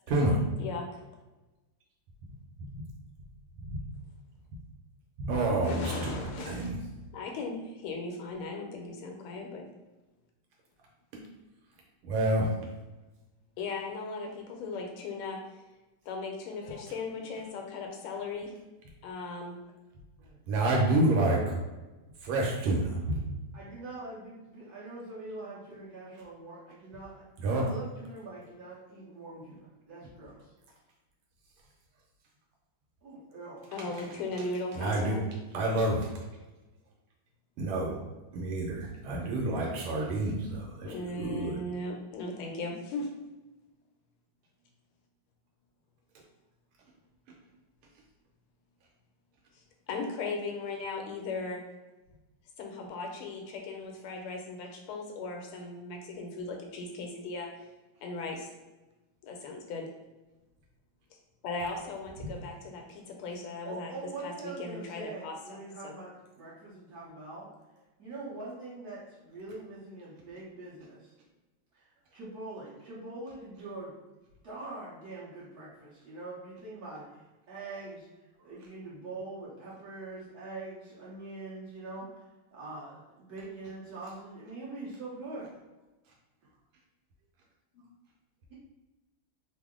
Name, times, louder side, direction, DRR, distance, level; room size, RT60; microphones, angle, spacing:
voice 1, 0.3-1.0 5.6-6.7 7.1-9.6 13.6-15.4 16.0-18.5 19.0-19.6 33.7-35.2 40.8-43.1 49.5-51.6 52.6-57.5 58.0-58.5 59.2-59.9 61.4-63.9 64.2-65.6 65.8-65.9 87.7-87.8, left 3 dB, 85° left, 2 dB, 1.5 m, -37 dB
voice 2, 5.2-6.1 6.5-6.7 12.1-12.5 20.5-21.5 22.2-23.0 27.4-27.7 34.8-35.1 35.5-36.1 37.6-38.0 38.3-41.6, right 2 dB, 90° right, -1 dB, 1.6 m, -28 dB
voice 3, 23.5-27.2 27.6-30.5 33.0-34.2 63.6-67.5 68.0-71.1 71.7-73.9 74.4-78.1 78.4-82.2 82.5-85.5, right 2 dB, 60° right, -7 dB, 1.1 m, -43 dB
3.7 x 2.0 x 3.6 m, 1.1 s
omnidirectional pair, 2.3 m